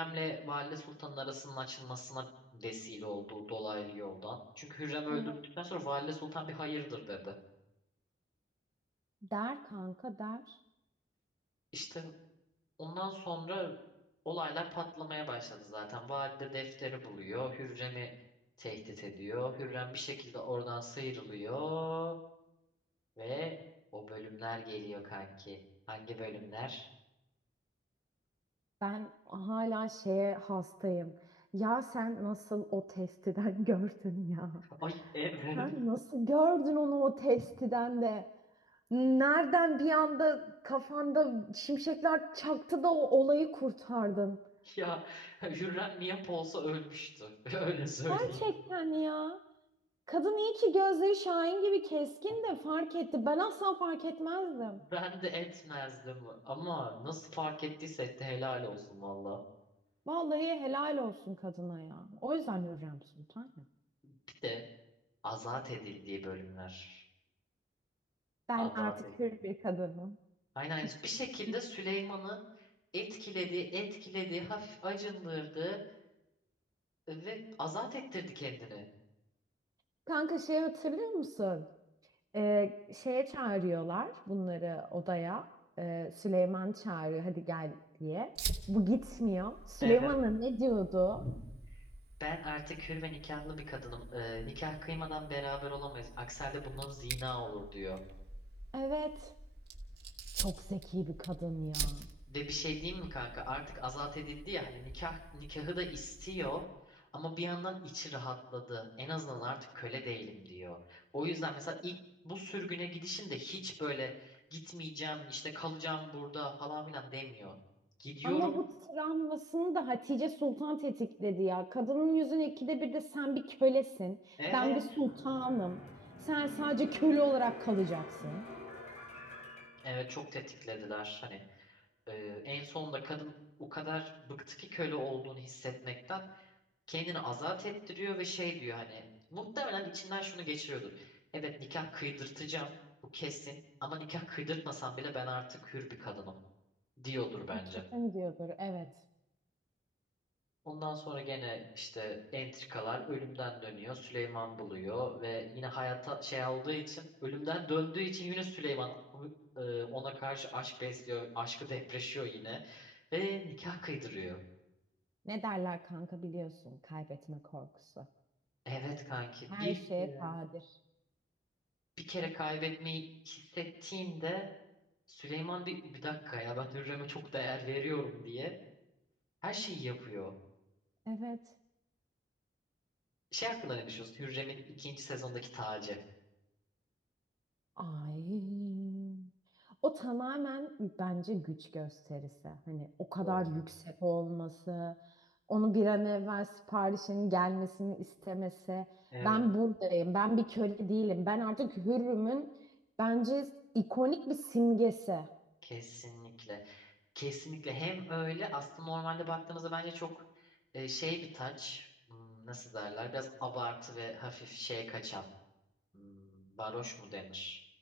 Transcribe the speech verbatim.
Hürrem'le Valide Sultan'ın arasının açılmasına vesile oldu dolaylı yoldan. Çünkü Hürrem'i Evet. öldürdükten sonra Valide Sultan bir hayırdır dedi. Der kanka der. İşte ondan sonra olaylar patlamaya başladı zaten. Valide defteri buluyor. Hürrem'i tehdit ediyor. Hürrem bir şekilde oradan sıyrılıyor ve o bölümler geliyor kanki. Hangi bölümler? Ben hala şeye hastayım. Ya sen nasıl o testiden gördün ya? Ay evet. Sen nasıl gördün onu o testiden de? Nereden bir anda kafanda şimşekler çaktı da o olayı kurtardın? Ya Hürrem niye olsa ölmüştü. Öyle söyleyeyim. Gerçekten ya. Kadın iyi ki gözleri Şahin gibi keskin de fark etti. Ben asla fark etmezdim. Ben de etmezdim ama nasıl fark ettiyse etti, helal olsun valla. Vallahi helal olsun kadına ya. O yüzden Hürrem Sultan ya. Bir de azat edildiği bölümler. Ben Azat artık hür bir kadınım. Aynen aynen. Bir şekilde Süleyman'ı etkiledi, etkiledi, hafif acındırdı ve azat ettirdi kendini. Kanka şey hatırlıyor musun? Ee, şeye çağırıyorlar bunları odaya. Ee, Süleyman çağırıyor hadi gel diye. Bu gitmiyor. Evet. Süleyman'a ne diyordu? Ben artık hür ve nikahlı bir kadınım. Ee, nikah kıymadan beraber olamayız. Aksi halde bunun zina olur diyor. Evet. Çok zeki bir kadın ya. Ve bir şey diyeyim mi kanka? Artık azat edildi ya. Hani nikah nikahı da istiyor. Ama bir yandan içi rahatladı. En azından artık köle değilim diyor. O yüzden mesela ilk bu sürgüne gidişinde hiç böyle gitmeyeceğim, işte kalacağım burada falan filan demiyor. Ama Gidiyorum. bu travmasını da Hatice Sultan tetikledi ya. Kadının yüzüne ikide bir de sen bir kölesin. Ben bir Evet. sultanım. Sen sadece köle olarak kalacaksın. Evet, çok tetiklediler. Hani e, en sonunda kadın o kadar bıktı ki köle olduğunu hissetmekten kendini azat ettiriyor ve şey diyor, hani muhtemelen içinden şunu geçiriyordur. Evet, nikah kıydırtacağım, bu kesin, ama nikah kıydırtmasam bile ben artık hür bir kadınım diyordur bence. Kesin diyordur, evet. Ondan sonra gene işte entrikalar ölümden dönüyor. Süleyman buluyor ve yine hayata şey olduğu için, ölümden döndüğü için yine Süleyman e, ona karşı aşk besliyor. Aşkı depreşiyor yine ve nikah kıydırıyor. Ne derler kanka biliyorsun, kaybetme korkusu. Evet kanki, Her bir şeye kere kadir. bir kere kaybetmeyi hissettiğinde Süleyman bir, bir dakika ya, ben Hürrem'e çok değer veriyorum diye her şeyi yapıyor. Evet. Şey hakkında ne düşünüyorsun? Hürrem'in ikinci sezondaki tacı. Ay. O tamamen bence güç gösterisi. Hani o kadar Doğru. yüksek olması, onu bir an evvel siparişin gelmesini istemesi. Evet. Ben buradayım, ben bir köle değilim. Ben artık hürrümün bence ikonik bir simgesi. Kesinlikle. Kesinlikle, hem öyle aslında, normalde baktığımızda bence çok e, şey bir taç, hmm, nasıl derler, biraz abartı ve hafif şeye kaçan, hmm, varoş mu denir?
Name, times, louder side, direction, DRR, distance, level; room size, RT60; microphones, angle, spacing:
voice 1, 0.0-7.3 11.7-12.1 12.8-13.8 14.2-18.1 18.6-22.1 23.2-23.5 23.9-25.6 25.9-26.9 34.8-35.7 44.7-48.4 54.6-59.4 64.0-64.1 64.4-64.6 65.2-67.0 68.6-69.1 70.6-75.8 77.1-78.8 89.8-90.1 91.2-91.3 92.2-98.0 102.3-106.6 106.9-111.9 112.2-117.6 118.0-118.6 124.4-124.8 129.8-133.3 133.7-136.5 136.9-139.0 139.3-142.7 143.1-146.4 147.0-147.8 150.6-159.3 159.6-164.4 168.7-170.3 172.1-174.5 175.1-178.6 179.4-180.3 183.3-186.0 193.2-193.6 199.1-199.4 205.6-215.2 215.9-217.6, left 1 dB, 25° left, 3 dB, 4.1 m, -40 dB
voice 2, 9.3-10.6 28.8-31.1 31.5-34.6 35.5-38.2 38.9-44.4 48.1-49.4 50.1-54.8 60.1-63.0 63.4-63.5 68.5-68.9 69.2-70.2 80.1-81.6 82.3-85.5 85.8-87.7 88.0-88.3 88.7-91.2 98.7-99.3 100.4-102.1 118.2-118.6 118.9-125.8 126.2-128.4 147.9-148.9 165.3-167.7 168.0-168.1 169.5-170.8 181.1-181.4 187.8-189.3 189.8-194.9 195.5-198.8 199.2-202.5 203.0-203.5 203.7-205.3, right 1 dB, 20° right, 7 dB, 0.8 m, -33 dB
Fire, 88.4-106.6, right 4 dB, 65° right, 2.4 m, -46 dB
sound 1, 125.0-130.6 130.9-131.0, left 2 dB, 45° left, 4.8 m, -48 dB
30.0 x 16.5 x 5.7 m, 0.87 s
head